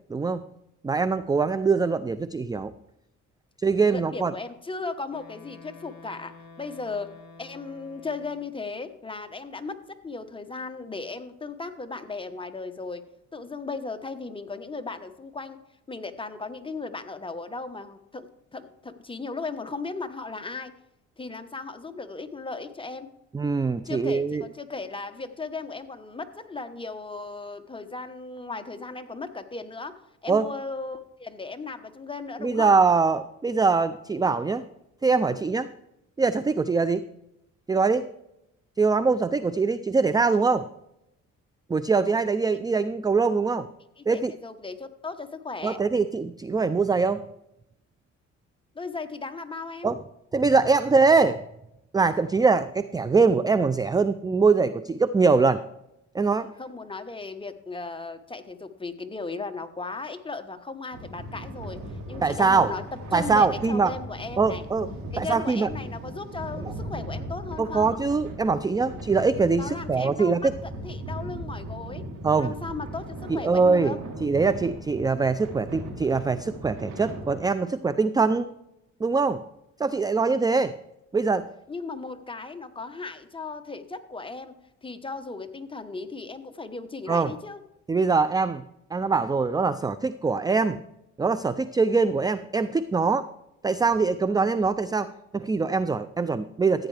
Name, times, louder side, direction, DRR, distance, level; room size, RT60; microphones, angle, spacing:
voice 1, 0.1-0.5 0.8-2.7 3.6-4.3 23.3-24.4 30.3-30.5 32.4-34.6 35.0-35.7 36.2-37.1 37.7-38.1 38.8-40.7 41.7-43.7 44.1-44.3 45.6-47.3 49.8-50.0 50.3-51.4 51.9-55.6 56.1-56.5 62.2-62.7 63.1-63.9 64.4-64.9 65.2-65.7 66.6-66.7 67.6-70.5 72.2-72.5 73.3-78.5 79.0-79.4 79.8-80.8 81.1-81.5 87.1-87.3 87.9-88.6 88.9-90.8 91.2-93.3 93.6-96.9, right 4 dB, 15° right, 14 dB, 0.3 m, -23 dB
voice 2, 3.9-6.3 6.6-7.1 7.4-9.8 10.0-13.0 13.3-15.6 15.9-18.3 18.5-20.7 21.2-23.1 23.9-29.9 30.2-32.8 44.0-45.8 48.7-49.9 56.6-61.8 62.1-62.8 63.1-64.7 65.1-68.0 69.6-72.0 72.4-74.0 81.7-84.5 84.8-87.6, left 3 dB, 15° left, 8 dB, 1.0 m, -36 dB
Wind instrument woodwind instrument, 5.1-8.6, left 4 dB, 60° left, 2.0 m, -49 dB
sound 1, 60.9-77.3, right 1 dB, 80° right, 3.3 m, -38 dB
14.5 x 9.0 x 3.3 m, 0.84 s
cardioid pair, 90°, 30 cm